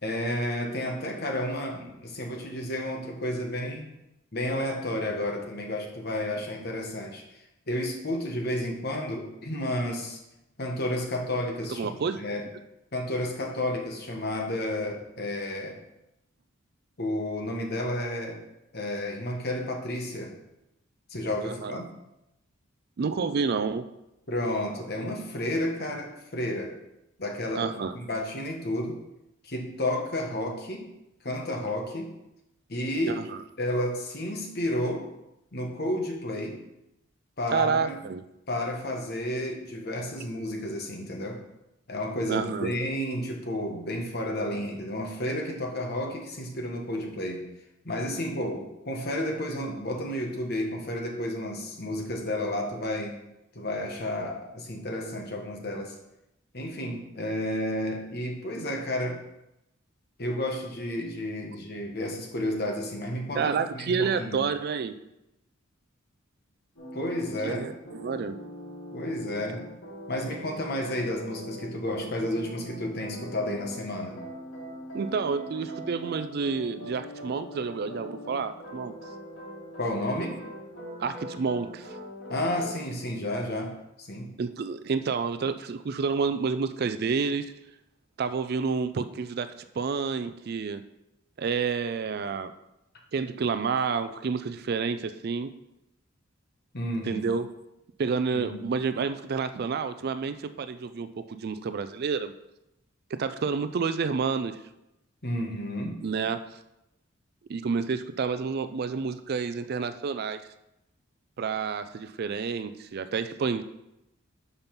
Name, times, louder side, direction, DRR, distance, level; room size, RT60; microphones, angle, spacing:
voice 1, 0.0-3.9 4.3-7.2 7.7-10.2 10.6-12.4 12.9-15.8 17.0-18.4 18.7-20.3 21.1-21.9 24.3-26.7 27.2-29.0 29.4-30.8 31.2-32.1 32.7-33.2 33.6-35.1 35.5-36.6 37.4-38.0 38.5-41.4 41.9-47.4 47.8-53.1 53.5-56.0 56.5-59.2 60.2-64.4 66.9-67.6 68.9-69.6 70.1-74.2 79.8-80.4 82.3-84.3 96.7-97.2 98.3-98.6 105.2-105.9, left 1 dB, 50° left, 1 dB, 1.4 m, -31 dB
voice 2, 11.7-12.2 21.4-21.8 23.0-23.9 27.5-27.9 33.1-33.4 37.5-38.2 42.3-42.7 63.4-65.0 67.4-68.4 74.9-78.9 81.0-82.0 84.4-87.5 88.2-90.8 91.4-92.5 93.1-95.5 97.0-97.5 98.0-102.3 103.1-104.6 106.0-106.6 107.5-110.4 111.4-113.6, right 5 dB, 50° right, 10 dB, 0.4 m, -29 dB
sound 1, 66.8-73.8 74.1-82.7, equal, 80° left, 2.9 m, -42 dB
5.5 x 5.3 x 5.9 m, 0.89 s
head